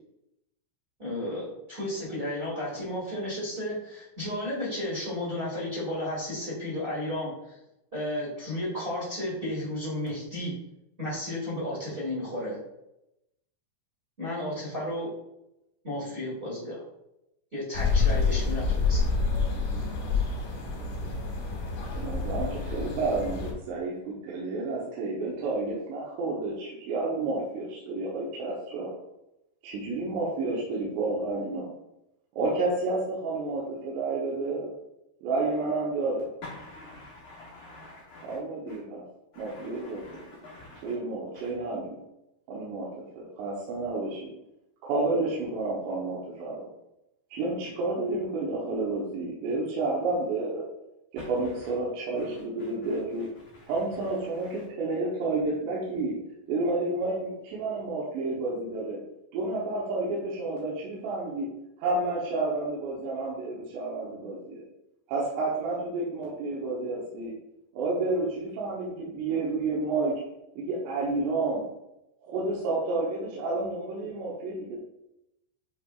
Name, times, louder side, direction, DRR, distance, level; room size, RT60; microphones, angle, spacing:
voice 1, 1.0-7.6 7.9-10.5 11.0-12.6 14.2-15.1 15.8-16.8 17.5-19.0, left 1 dB, 20° right, -6 dB, 1.3 m, -33 dB
sound 1, 17.7-23.5, left 4 dB, 65° left, 2.0 m, -28 dB
voice 2, 21.9-28.9 29.6-31.7 32.4-34.7 35.2-36.3 38.2-39.0 39.4-40.2 40.8-42.0 42.5-44.3 44.8-46.7 47.3-50.7 51.3-53.3 53.7-56.2 56.5-59.0 59.3-61.5 61.8-64.6 65.1-67.3 67.7-70.1 70.6-71.6 72.2-74.8, right 3 dB, 75° right, -5 dB, 3.1 m, -30 dB
voice 3, 36.4-37.0 37.5-38.4 38.7-38.8 39.3-40.9 41.3-41.5 51.2-51.7 52.1-52.3 52.6-53.3 53.5-54.6, left 2 dB, 90° left, -4 dB, 1.7 m, -48 dB
9.9 x 4.9 x 2.4 m, 0.87 s
omnidirectional pair, 5.4 m